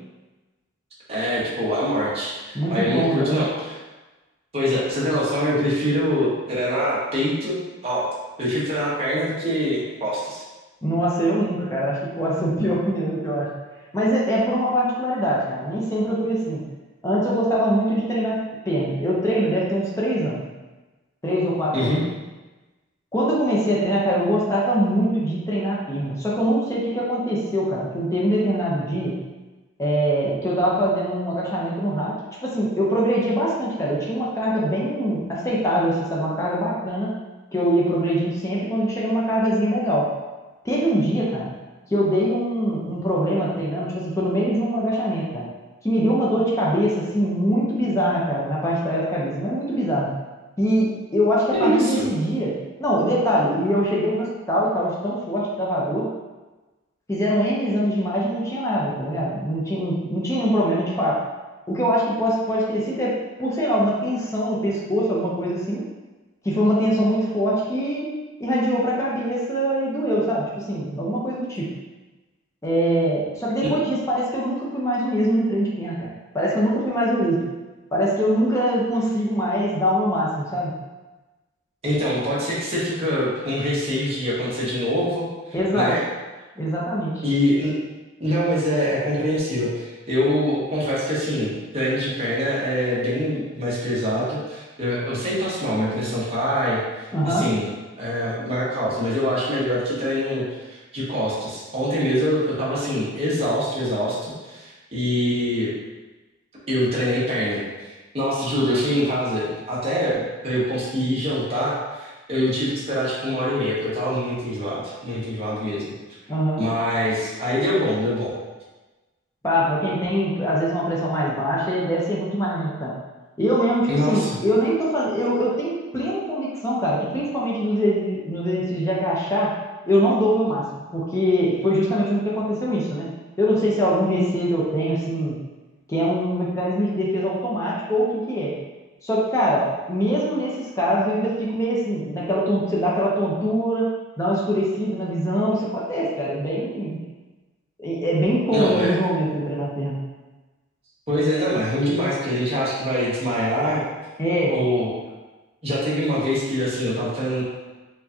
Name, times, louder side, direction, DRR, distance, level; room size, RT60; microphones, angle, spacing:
voice 1, 1.1-3.8 4.5-7.6 7.8-8.1 8.4-10.4 21.7-22.0 51.5-52.0 73.6-73.7 81.8-85.3 85.7-86.0 87.2-87.7 88.2-97.7 98.0-105.7 106.7-115.8 116.6-118.3 123.9-124.4 148.5-148.9 151.1-153.8 154.5-154.9 155.6-157.4, equal, 30° right, -8 dB, 1.0 m, -24 dB
voice 2, 2.5-3.4 10.8-13.5 13.9-16.6 17.0-20.5 21.2-22.0 23.1-29.2 29.8-32.2 32.4-37.2 37.5-40.1 40.6-41.5 41.9-45.5 45.8-50.1 50.6-52.5 52.8-56.1 57.1-61.2 61.7-65.8 66.4-68.1 68.4-71.7 72.6-76.1 76.3-77.4 77.9-80.7 85.5-85.9 86.6-87.2 97.1-97.5 116.3-116.6 119.4-122.9 123.4-129.5 129.9-130.7 130.9-133.1 133.4-135.4 135.9-138.5 139.0-143.9 144.2-147.0 147.8-150.0 154.2-154.5, equal, 15° left, -6 dB, 0.6 m, -23 dB
4.6 x 2.3 x 2.7 m, 1.2 s
head